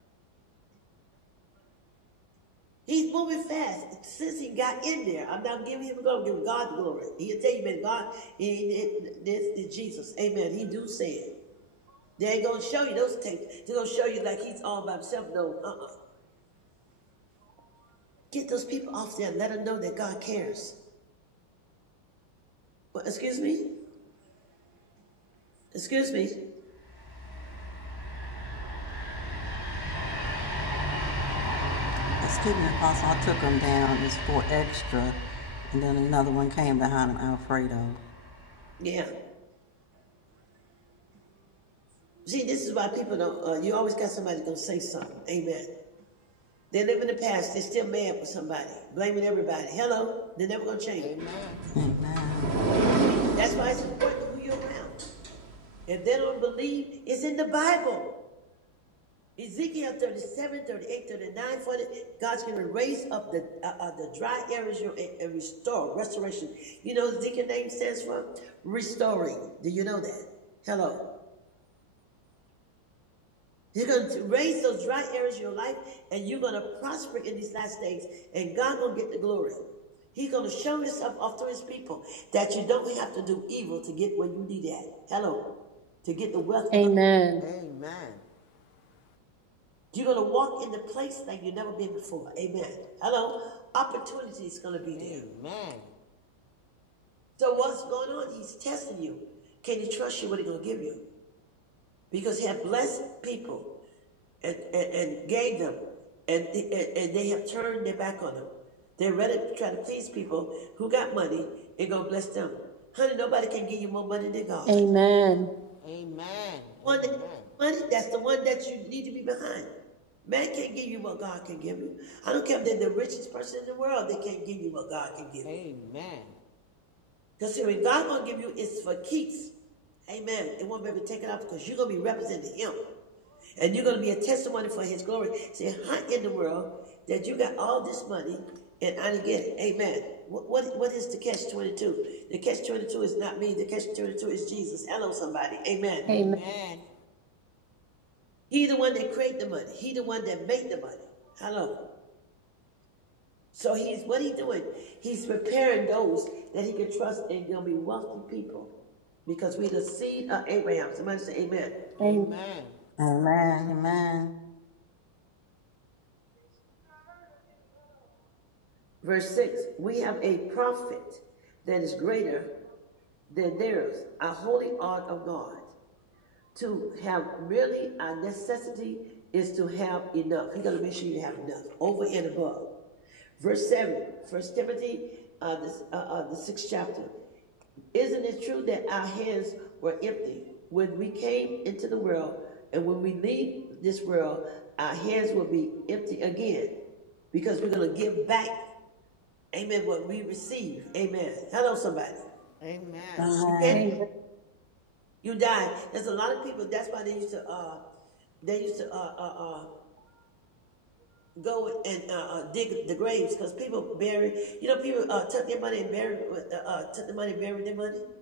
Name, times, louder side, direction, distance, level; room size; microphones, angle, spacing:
voice 1, 2.9-11.2 12.2-15.9 18.3-20.7 22.9-23.6 25.7-26.3 29.2-29.3 38.8-39.2 42.2-45.7 46.7-51.0 53.4-55.0 55.9-58.0 59.4-70.2 70.6-71.0 73.7-79.6 80.2-85.4 86.0-86.9 89.9-92.8 93.0-95.2 97.4-99.2 99.6-100.9 102.1-103.0 103.2-103.6 104.4-105.7 106.3-108.4 109.0-111.5 111.8-112.5 112.9-114.7 116.9-117.1 117.6-119.7 120.3-125.5 127.4-129.5 130.1-132.8 133.3-136.7 137.1-138.4 138.8-140.0 140.3-146.0 148.5-150.9 151.4-151.7 153.6-156.3 156.5-158.7 159.3-161.7 166.9-167.4 167.8-167.9 169.0-171.0 171.6-172.5 173.3-175.6 176.6-179.0 179.3-182.6 183.1-184.0 184.3-185.0 185.4-187.1 187.9-190.4 190.7-192.3 192.7-193.5 193.8-196.7 197.3-198.5 199.5-202.3 203.6-203.7 205.2-207.8 208.4-209.7 211.4-218.0, right 4 dB, 85° right, 3.0 m, -30 dB
sound 1, 26.9-38.8, equal, 10° right, 6.2 m, -33 dB
voice 2, 32.2-35.2 35.7-38.0 51.7-52.5 163.0-164.3 203.2-203.8, left 7 dB, 55° left, 1.5 m, -26 dB
voice 3, 51.0-51.8 52.3-52.5 87.4-89.2 94.7-95.9 115.8-117.5 125.4-126.4 146.1-147.0 162.0-162.9 202.5-203.3, left 7 dB, 90° left, 2.3 m, -40 dB
sound 2, 51.2-55.9, right 3 dB, 35° right, 1.9 m, -28 dB
voice 4, 86.7-87.4 114.7-115.5 146.1-146.4 162.0-162.3 203.7-203.9, right 6 dB, 60° right, 1.7 m, -22 dB
28.5 x 27.0 x 6.7 m
omnidirectional pair, 2.2 m